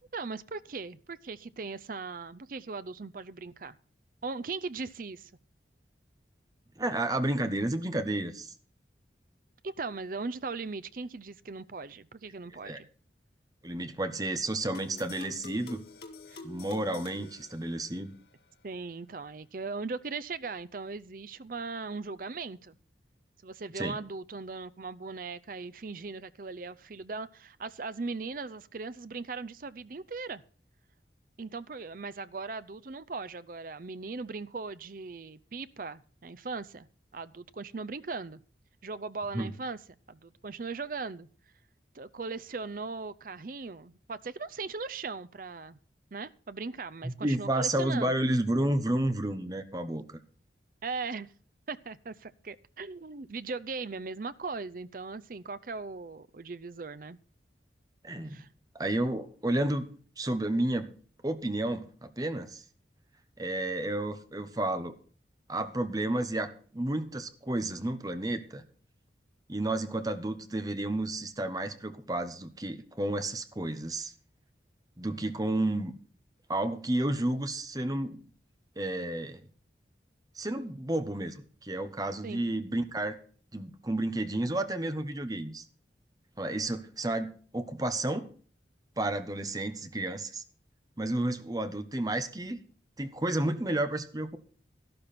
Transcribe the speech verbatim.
Não, mas por quê? Por que que tem essa. Por que que o adulto não pode brincar? On- Quem que disse isso? É, há há brincadeiras e brincadeiras. Então, mas onde está o limite? Quem que disse que não pode? Por que que não pode? É, o limite pode ser socialmente estabelecido, moralmente estabelecido. Sim, então, aí que é onde eu queria chegar. Então, existe uma, um julgamento. Se você vê um Sim. adulto andando com uma boneca e fingindo que aquilo ali é o filho dela, as, as meninas, as crianças brincaram disso a vida inteira. Então, por- mas agora adulto não pode. Agora, menino brincou de pipa na infância, adulto continua brincando. Jogou bola na Hum. infância, adulto continua jogando. T- Colecionou carrinho, pode ser que não sente no chão pra, né, pra brincar, mas E continua faça os colecionando. barulhos vrum, vrum, vrum, né, com a boca. É, essa que- videogame, a mesma coisa. Então, assim, qual que é o, o divisor, né? Aí eu, olhando sobre a minha opinião apenas, é, eu, eu falo, há problemas e há muitas coisas no planeta e nós, enquanto adultos, deveríamos estar mais preocupados do que com essas coisas, do que com algo que eu julgo sendo, é, sendo bobo mesmo, que é o caso Sim. de brincar de- com brinquedinhos ou até mesmo videogames. Fala, Isso, isso é uma ocupação para adolescentes e crianças, mas o, o adulto tem mais que tem coisa muito melhor para se preocupar.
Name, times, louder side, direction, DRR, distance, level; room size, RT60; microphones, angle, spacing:
voice 1, 0.1-3.8 4.2-5.3 9.6-12.9 16.3-16.4 18.6-22.7 23.4-30.4 31.4-36.9 37.1-38.4 38.8-39.8 40.1-41.3 41.9-45.8 46.1-48.1 50.8-51.3 51.7-57.2 58.2-58.5 82.2-82.4, right 4 dB, 50° right, 15 dB, 0.6 m, -39 dB
voice 2, 6.8-8.5 12.6-12.8 13.6-15.8 16.4-18.1 23.7-24.0 39.3-39.5 47.0-50.2 58.0-58.4 58.7-59.9 60.2-60.9 61.2-62.6 63.4-65.0 65.5-68.6 69.5-74.1 75.0-75.9 76.5-78.2 78.8-79.4 80.3-83.2 83.5-85.6 86.4-88.3 89.0-90.4 91.0-92.6 93.0-94.4, right 1 dB, 20° right, 10 dB, 1.0 m, -31 dB
sound 1, 14.7-18.2, left 2 dB, 65° left, 1.8 m, -48 dB
12.5 x 12.0 x 4.3 m, 0.43 s
head